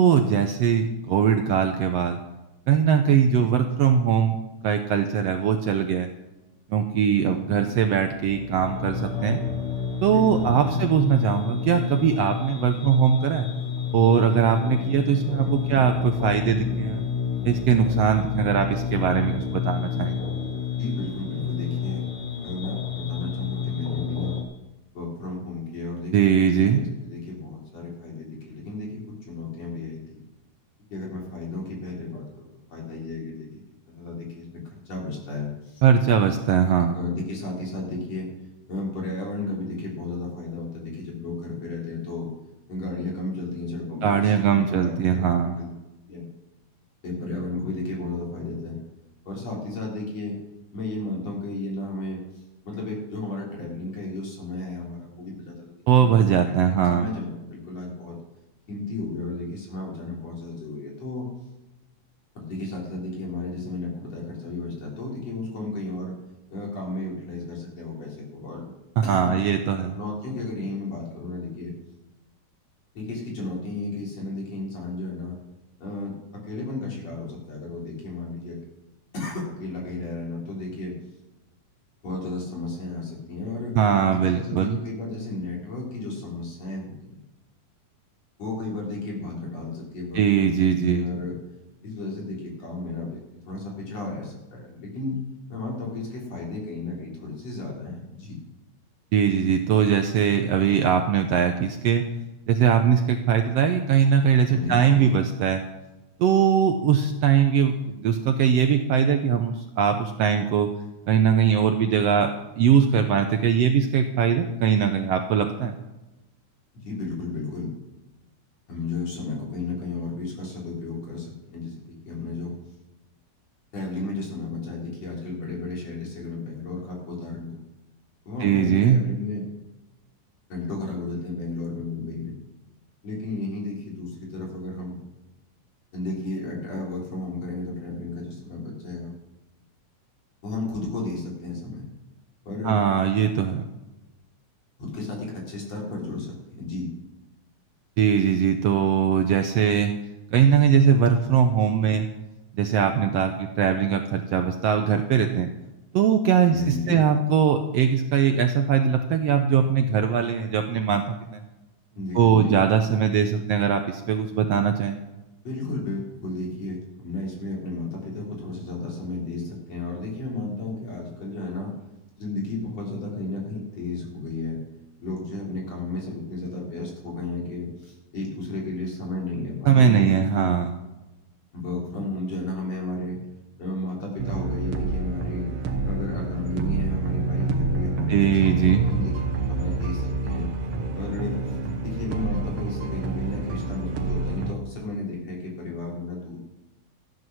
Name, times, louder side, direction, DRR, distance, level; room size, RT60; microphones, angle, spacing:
voice 1, 0.0-2.2 2.7-4.4 4.6-6.1 6.7-9.4 10.0-13.5 13.9-17.0 17.4-20.2 26.1-26.8 35.8-37.0 44.0-45.5 55.9-57.1 69.1-69.9 83.7-84.8 90.1-91.0 99.1-102.1 102.5-105.6 106.2-110.7 111.1-115.8 128.4-129.0 142.6-143.6 148.0-149.9 150.3-152.1 152.5-155.5 155.9-161.4 162.1-165.0 179.6-180.7 188.1-188.9, right 8 dB, 70° right, 6 dB, 1.6 m, -21 dB
voice 2, 3.0-3.5 7.2-7.8 10.1-10.8 15.4-15.9 20.8-22.0 22.4-24.4 24.9-30.2 30.9-33.6 33.9-34.6 34.9-35.8 36.9-38.3 38.7-42.3 42.7-45.7 46.1-46.3 47.0-48.8 49.3-50.4 50.7-52.2 52.6-58.2 58.7-61.3 62.3-66.1 66.5-68.7 69.0-69.3 69.9-71.7 72.9-75.4 75.8-76.1 76.5-78.6 79.1-80.9 82.0-83.8 84.1-87.2 88.4-91.4 91.8-93.2 93.5-95.2 95.5-98.4 104.5-105.2 116.7-117.7 118.7-122.5 123.7-127.6 128.3-129.5 130.5-132.4 133.0-135.0 135.9-139.1 140.4-141.9 142.5-142.8 144.8-146.9 156.5-157.0 162.0-162.6 165.4-171.7 172.2-174.6 175.0-180.5 181.5-183.2 183.6-185.5 185.8-189.1 189.5-190.5 190.9-191.4 191.8-196.4, left 2 dB, 60° left, -2 dB, 4.7 m, -33 dB
sound 1, 8.1-24.4, left 7 dB, 75° left, 3.2 m, -29 dB
sound 2, 184.2-194.5, right 3 dB, 55° right, 1.9 m, -27 dB
14.0 x 9.6 x 6.2 m, 1.0 s
omnidirectional pair, 3.5 m